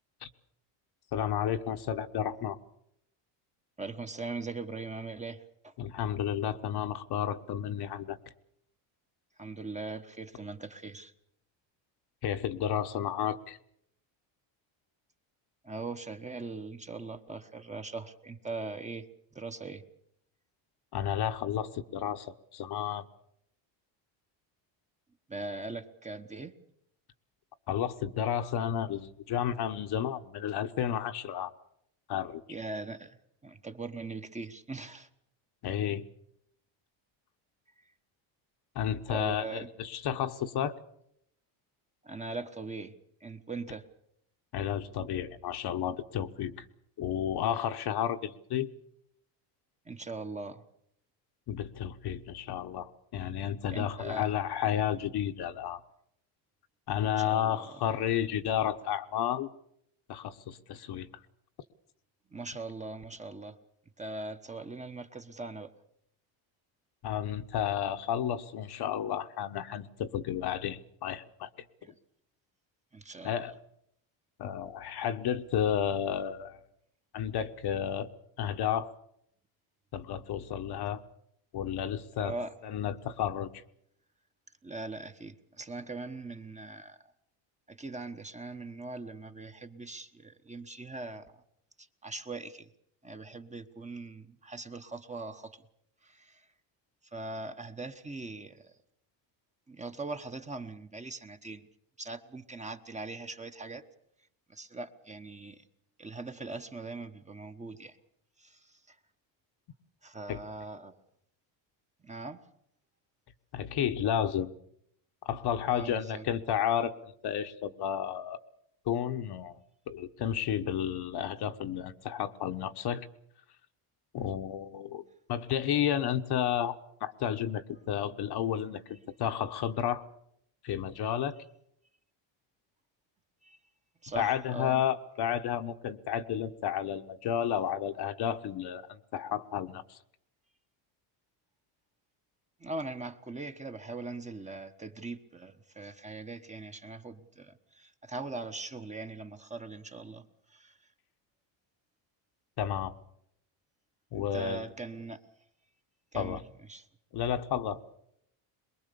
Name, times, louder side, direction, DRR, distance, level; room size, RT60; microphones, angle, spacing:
voice 1, 1.1-2.6 5.8-8.2 12.2-13.6 20.9-23.0 27.7-31.5 32.1-32.4 35.6-36.0 38.7-40.7 44.5-46.6 47.0-48.7 51.5-55.8 56.9-59.5 60.1-61.1 67.0-71.5 73.2-73.5 74.4-76.6 77.1-78.1 78.4-78.9 79.9-81.0 81.5-82.3 82.6-83.5 110.3-110.4 113.5-114.5 115.2-118.4 118.9-119.6 119.9-123.1 124.1-125.0 125.3-130.0 130.6-131.4 134.2-140.0 152.6-152.9 154.1-154.6 156.1-156.4 157.1-157.8, left 9 dB, 50° left, 8 dB, 1.2 m, -32 dB
voice 2, 3.8-5.7 9.4-11.1 15.6-19.1 19.3-19.8 25.3-26.5 32.5-33.2 33.4-35.1 39.1-39.7 42.0-42.9 43.2-43.8 49.8-50.6 53.7-54.3 57.0-57.8 62.3-63.6 64.0-65.7 71.8-71.9 72.9-73.4 82.2-82.5 84.6-87.0 87.7-91.4 91.8-92.7 93.0-95.6 96.0-96.5 97.1-98.7 99.7-101.6 102.0-103.8 104.5-105.6 106.0-108.0 108.4-109.0 110.0-111.0 112.0-112.4 115.6-116.2 133.4-133.6 134.0-134.8 142.6-150.2 150.5-150.8 154.1-155.2 156.1-156.4 156.7-156.9, right 3 dB, 15° right, 7 dB, 1.2 m, -41 dB
23.5 x 21.5 x 6.9 m, 0.73 s
cardioid pair, 125°, 49 cm